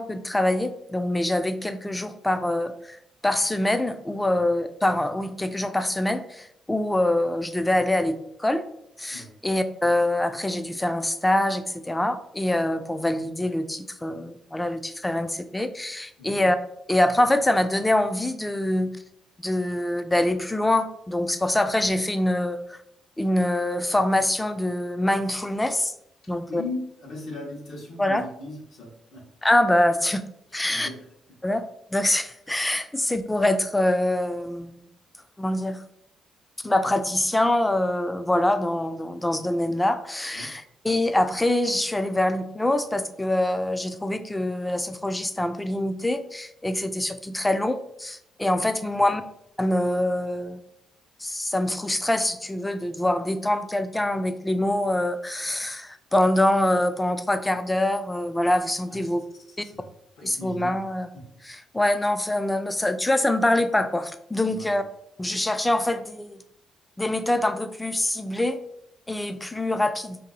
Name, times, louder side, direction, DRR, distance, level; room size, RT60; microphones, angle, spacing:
voice 1, 0.0-3.0 3.2-8.7 9.0-16.6 16.9-18.9 19.4-22.8 23.2-25.9 26.3-26.6 28.0-28.2 29.4-30.2 30.5-30.9 31.4-31.6 31.9-34.8 35.4-35.8 36.6-49.2 49.6-50.6 51.2-59.2 60.2-61.1 61.5-64.8 65.2-66.4 67.0-68.6 69.1-70.2, left 1 dB, 10° left, 9 dB, 0.3 m, -24 dB
voice 2, 16.2-16.5 26.5-29.2 30.5-31.1 40.3-40.5 48.9-49.2 58.9-59.1 59.5-59.9 60.2-60.8 61.1-61.2 64.5-64.8, left 2 dB, 65° left, -3 dB, 1.0 m, -38 dB
2.7 x 2.6 x 3.9 m, 0.76 s
cardioid pair, 90°, 0 cm